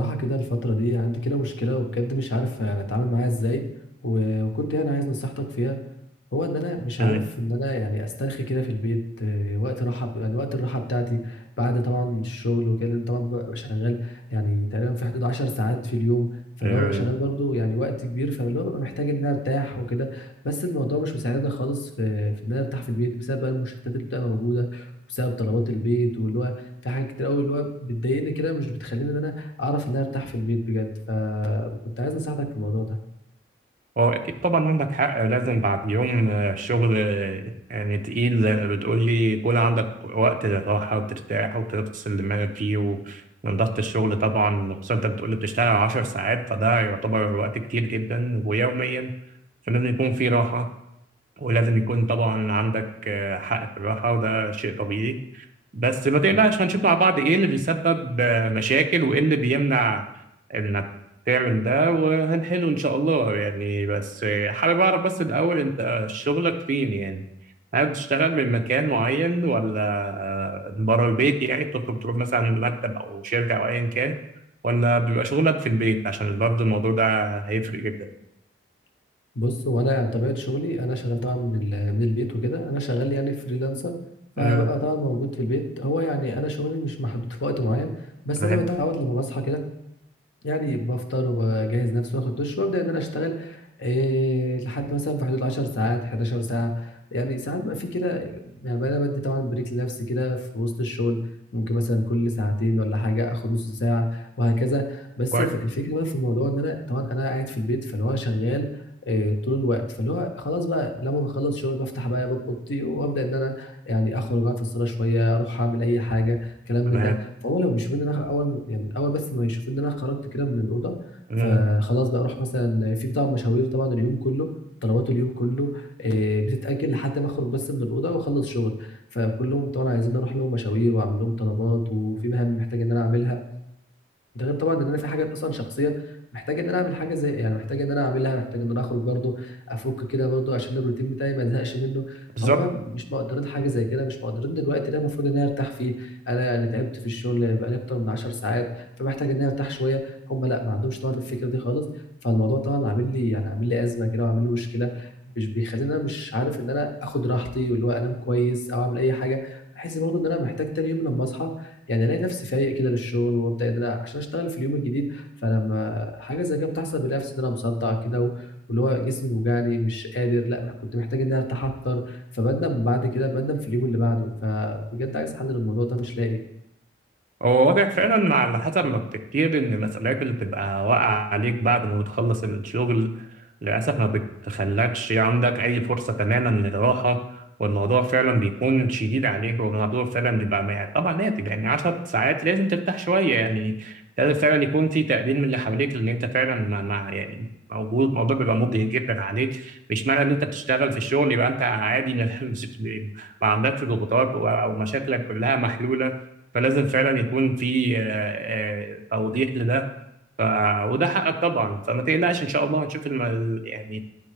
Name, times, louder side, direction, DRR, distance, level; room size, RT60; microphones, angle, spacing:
voice 1, 0.0-3.6 4.0-5.8 6.3-16.3 16.6-26.5 26.8-32.9 79.4-84.0 84.4-87.9 88.2-89.6 90.4-101.2 101.5-108.7 109.0-117.1 117.4-120.9 121.4-124.5 124.8-133.4 134.3-135.9 136.3-151.8 152.2-155.1 155.4-176.4, equal, 80° left, 4 dB, 0.8 m, -25 dB
voice 2, 16.6-17.1 34.0-49.1 49.7-50.7 51.4-55.4 55.7-60.0 60.5-60.8 61.3-67.2 67.7-74.1 74.6-78.1 84.4-84.7 88.4-88.6 105.3-105.5 116.9-117.2 121.3-121.6 142.4-142.6 177.4-179.0 179.3-183.1 183.6-184.1 184.4-206.1 206.5-209.8 210.4-214.0, right 3 dB, 45° right, 7 dB, 0.5 m, -23 dB
10.0 x 3.6 x 3.2 m, 0.80 s
head